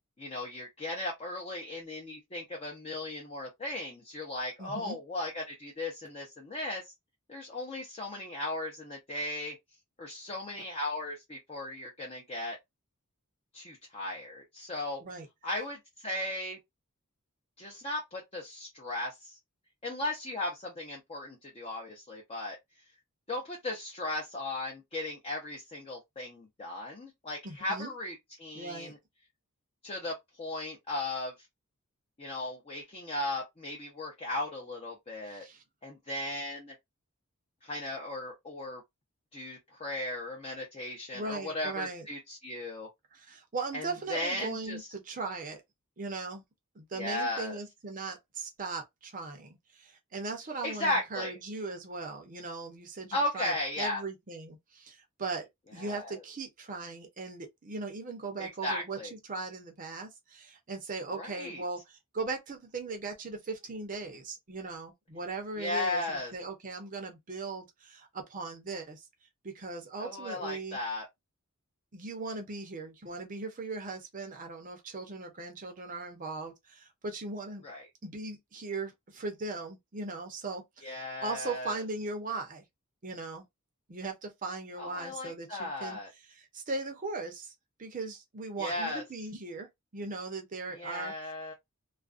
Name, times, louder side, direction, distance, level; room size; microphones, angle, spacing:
voice 1, 0.2-6.9 7.3-9.6 10.0-12.6 13.5-15.0 15.4-16.6 17.6-19.4 19.8-22.6 23.3-29.0 29.8-31.3 32.2-35.4 35.8-36.7 37.6-38.8 39.3-42.9 43.7-44.9 46.9-47.6 50.6-51.3 53.1-54.0 55.8-56.2 58.4-59.1 61.1-61.6 65.6-66.3 70.0-71.1 77.6-77.9 80.8-81.8 84.8-86.1 88.6-89.0 90.7-91.5, left 1 dB, 25° left, 0.6 m, -36 dB
voice 2, 4.6-5.0 15.0-15.3 27.4-27.9 28.5-28.9 35.2-35.6 41.1-42.1 43.1-45.6 46.0-46.4 46.7-61.8 62.1-69.0 69.4-70.8 71.9-77.6 78.0-82.6 83.0-83.4 83.9-86.0 86.3-87.5 87.8-91.1, right 3 dB, 40° right, 0.7 m, -39 dB
2.4 x 2.2 x 2.4 m
head